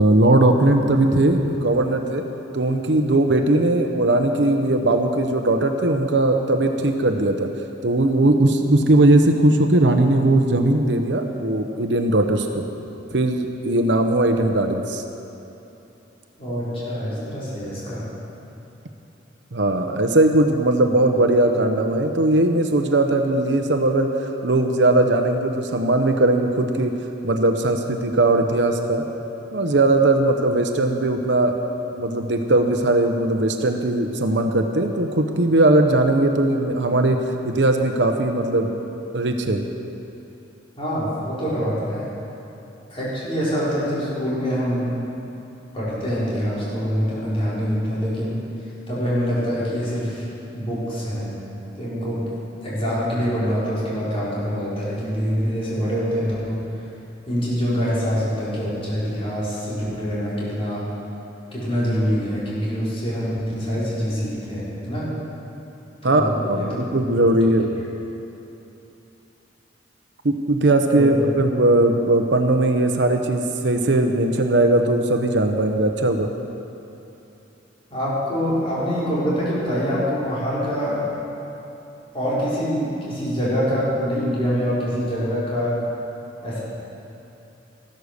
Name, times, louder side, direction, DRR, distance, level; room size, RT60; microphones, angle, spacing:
voice 1, 0.0-2.2 2.5-7.5 7.8-12.6 13.1-15.0 19.5-26.9 27.2-29.1 29.5-31.6 31.9-38.7 39.1-39.6 66.0-67.7 70.2-76.3, right 2 dB, 70° right, 5 dB, 0.9 m, -19 dB
voice 2, 16.4-18.1 40.8-42.1 42.9-45.0 45.7-48.4 48.9-50.2 50.5-51.3 51.8-52.2 52.6-56.6 57.3-60.9 61.5-65.1 66.0-66.7 67.1-67.2 70.9-71.3 77.9-81.1 82.1-85.8 86.4-86.6, equal, 30° left, -9 dB, 4.4 m, -25 dB
14.5 x 12.0 x 6.6 m, 3.0 s
head